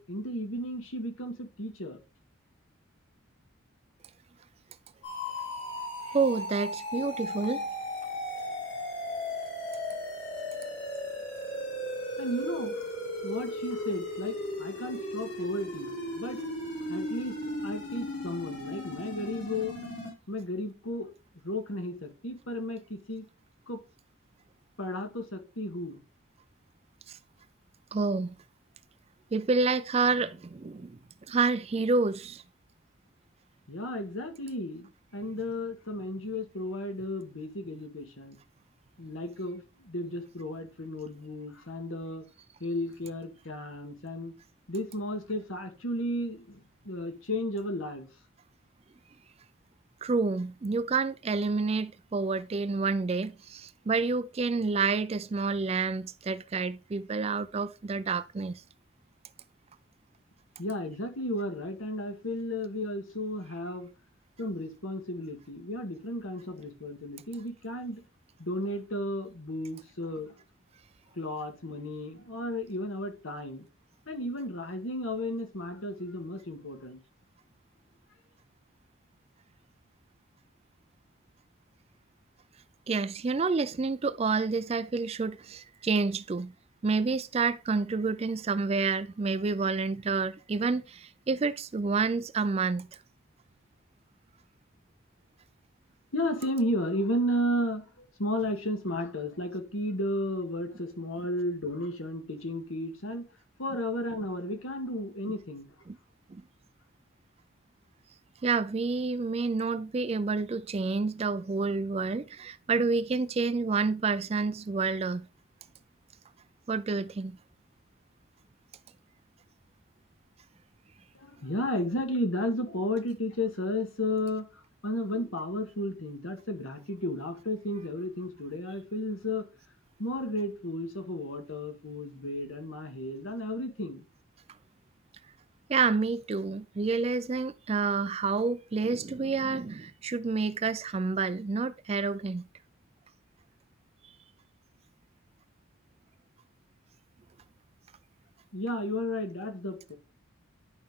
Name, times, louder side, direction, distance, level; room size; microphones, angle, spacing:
voice 1, 0.0-2.0 12.2-16.4 16.9-19.8 20.3-21.1 21.4-23.3 23.7-23.8 24.8-26.0 33.7-38.4 39.0-42.3 42.6-44.3 44.7-48.1 60.6-63.9 64.4-68.0 68.4-70.3 71.1-73.7 74.1-77.0 96.1-103.3 103.6-105.7 121.1-129.5 130.0-134.0 148.5-149.9, left 1 dB, 85° left, 1.8 m, -33 dB
sound 1, 5.0-20.1, left 1 dB, 60° left, 3.8 m, -36 dB
voice 2, 6.1-7.7 27.1-27.2 27.9-28.3 29.3-31.0 31.3-32.4 50.0-58.6 82.9-86.5 86.8-93.0 105.9-106.0 106.3-106.4 108.4-115.3 116.7-117.4 135.7-142.5, right 4 dB, 30° right, 0.3 m, -29 dB
10.5 x 5.7 x 3.6 m
head